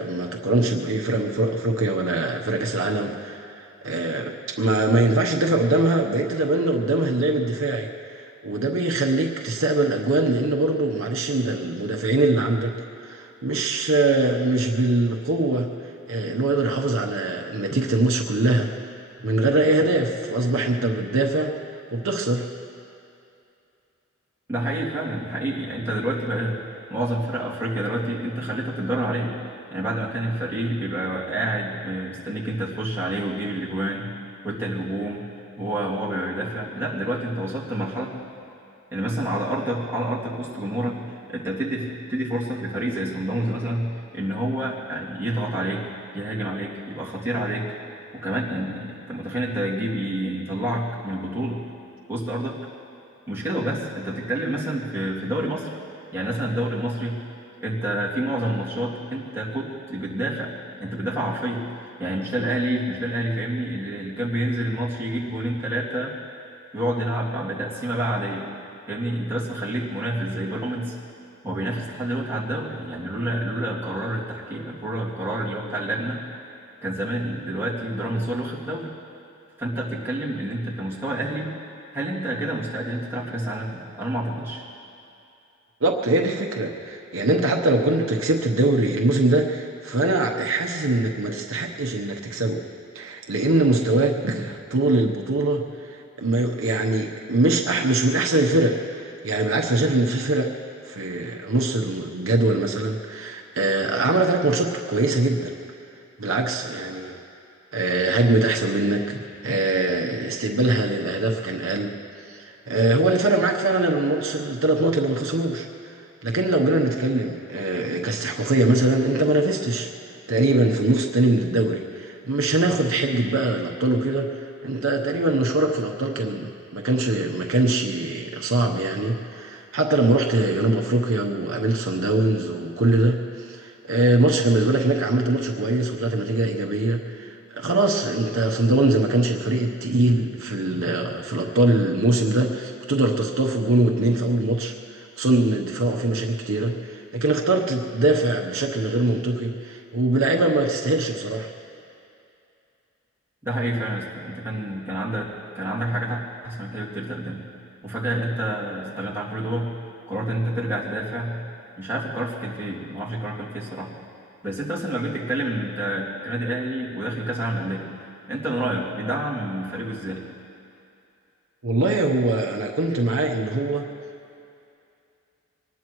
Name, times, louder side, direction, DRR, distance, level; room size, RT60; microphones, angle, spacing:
voice 1, 0.0-12.7 13.0-15.7 16.1-18.7 19.2-21.5 21.9-22.5 85.8-92.6 92.9-100.5 100.9-105.5 106.2-107.1 107.7-112.0 112.3-115.9 116.2-119.9 120.3-124.3 124.6-151.5 171.6-173.8, right 2 dB, 70° right, 1 dB, 0.9 m, -22 dB
voice 2, 24.5-29.3 29.7-34.1 34.4-35.2 35.6-38.1 38.9-45.8 46.1-47.7 48.1-51.6 52.1-52.6 53.3-55.7 56.1-57.2 57.6-60.5 60.8-66.1 66.7-68.5 68.9-70.9 71.4-76.2 76.8-78.9 79.6-81.6 81.9-84.6 153.4-155.3 155.5-157.5 157.8-159.7 160.1-161.4 161.8-163.9 164.4-167.9 168.3-170.2, right 1 dB, 10° right, -7 dB, 2.6 m, -28 dB
24.5 x 19.5 x 3.1 m, 2.6 s
head